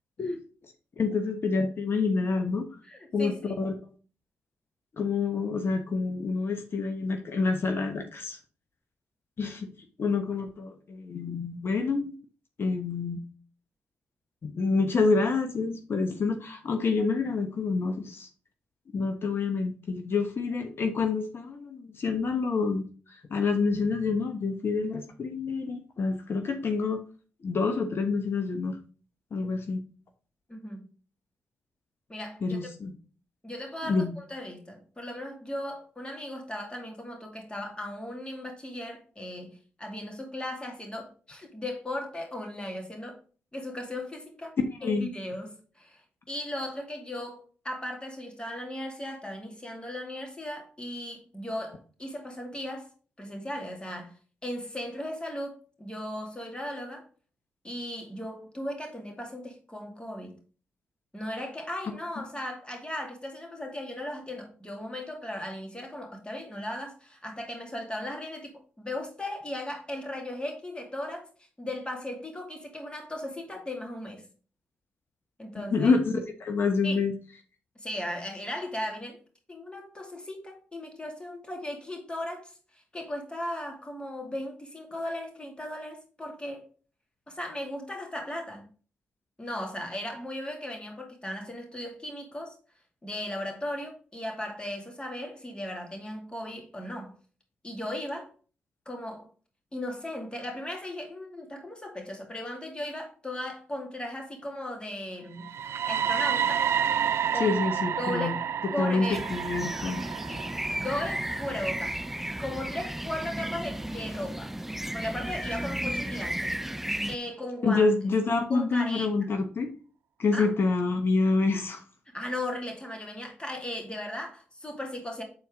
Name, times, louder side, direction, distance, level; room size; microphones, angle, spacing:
voice 1, 1.0-2.7 3.1-3.7 5.0-8.4 9.4-9.7 10.0-12.1 12.6-13.2 14.4-18.3 18.9-22.8 23.3-27.0 27.4-28.8 29.3-29.8 32.4-32.9 33.8-34.1 44.8-45.1 62.2-62.3 75.5-77.1 107.4-108.3 108.8-110.0 117.6-119.7 120.2-121.8, left 4 dB, 55° left, 1.1 m, -27 dB
voice 2, 2.8-3.6 30.5-30.8 32.1-32.7 33.4-43.2 43.5-44.5 44.8-46.0 46.3-52.9 53.2-57.1 57.6-60.4 61.1-71.3 71.6-74.3 75.4-76.0 76.8-77.0 77.8-79.2 79.5-86.7 87.3-88.6 89.4-92.5 93.0-97.1 97.6-98.3 98.9-99.3 99.7-105.6 105.9-106.6 107.3-107.5 108.0-108.4 108.7-109.2 110.1-110.4 110.8-112.0 112.4-114.5 114.9-116.5 117.1-117.9 118.5-119.1 120.3-120.5 122.1-125.2, left 1 dB, 20° left, 2.5 m, -37 dB
sound 1, 105.4-113.3, right 8 dB, 70° right, 0.4 m, -30 dB
sound 2, 109.1-117.2, right 1 dB, 5° right, 0.4 m, -34 dB
7.8 x 4.3 x 3.7 m
supercardioid pair, 50°, 5 cm